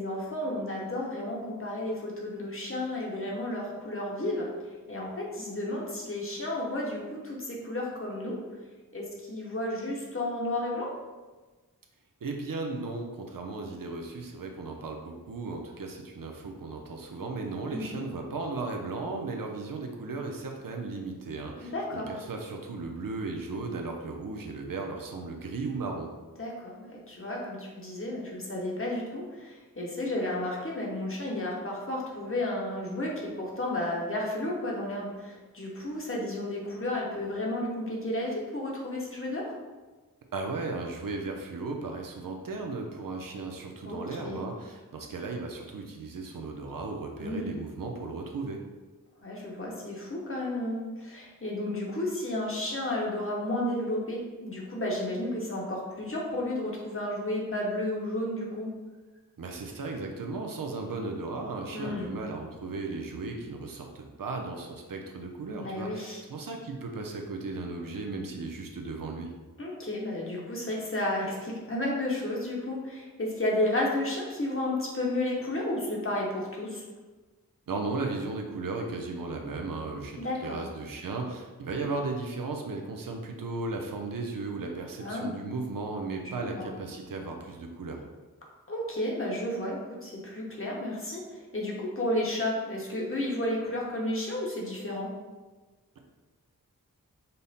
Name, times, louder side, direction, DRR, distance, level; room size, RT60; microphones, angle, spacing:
voice 1, 0.0-4.5 4.9-8.4 8.9-10.9 17.7-18.0 21.6-22.1 26.4-39.5 43.8-44.4 47.2-47.5 49.2-58.7 61.7-62.1 65.5-66.2 69.6-76.8 80.2-80.6 85.0-85.3 86.4-86.6 88.7-95.1, left 1 dB, 40° left, -3 dB, 1.0 m, -32 dB
voice 2, 12.2-26.1 40.3-48.6 59.4-69.3 77.7-88.0, right 3 dB, 75° right, 2 dB, 0.6 m, -36 dB
5.3 x 2.1 x 4.1 m, 1.3 s
wide cardioid pair, 90°, 34 cm